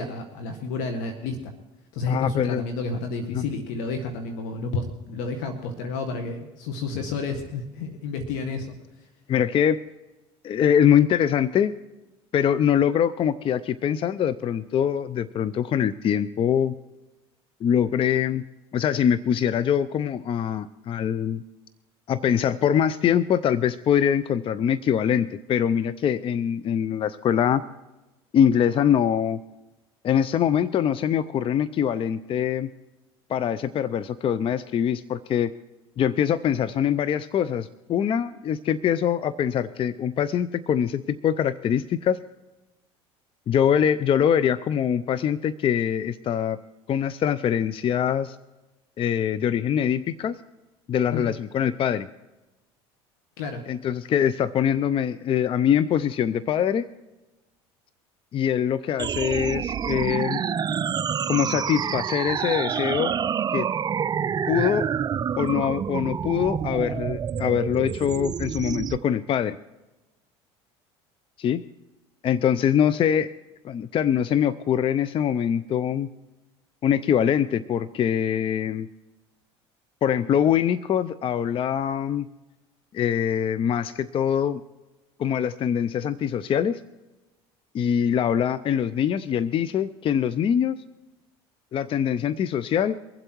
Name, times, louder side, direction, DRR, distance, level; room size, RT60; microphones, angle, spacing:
voice 1, 0.0-1.5 1.9-8.7 51.1-51.3 53.4-53.6, left 3 dB, 70° left, 6 dB, 1.7 m, -30 dB
voice 2, 2.1-2.6 3.3-3.4 9.3-9.8 10.4-11.7 12.3-16.8 17.6-18.5 18.7-21.4 22.1-27.6 28.3-29.4 30.0-32.7 33.3-35.5 36.0-42.2 43.5-46.6 46.9-48.4 49.0-50.4 50.9-52.1 53.7-56.9 58.3-60.4 61.3-63.1 63.5-63.7 64.5-64.9 65.4-69.6 71.4-71.6 72.2-73.3 73.6-76.1 76.8-78.9 80.0-82.3 82.9-84.6 85.2-86.8 87.7-90.8 91.7-93.0, left 9 dB, 40° left, 16 dB, 0.6 m, -23 dB
sound 1, 59.0-69.0, right 8 dB, 30° right, 0.4 m, -27 dB
23.5 x 7.9 x 4.6 m, 1.1 s
supercardioid pair, 85°, 14 cm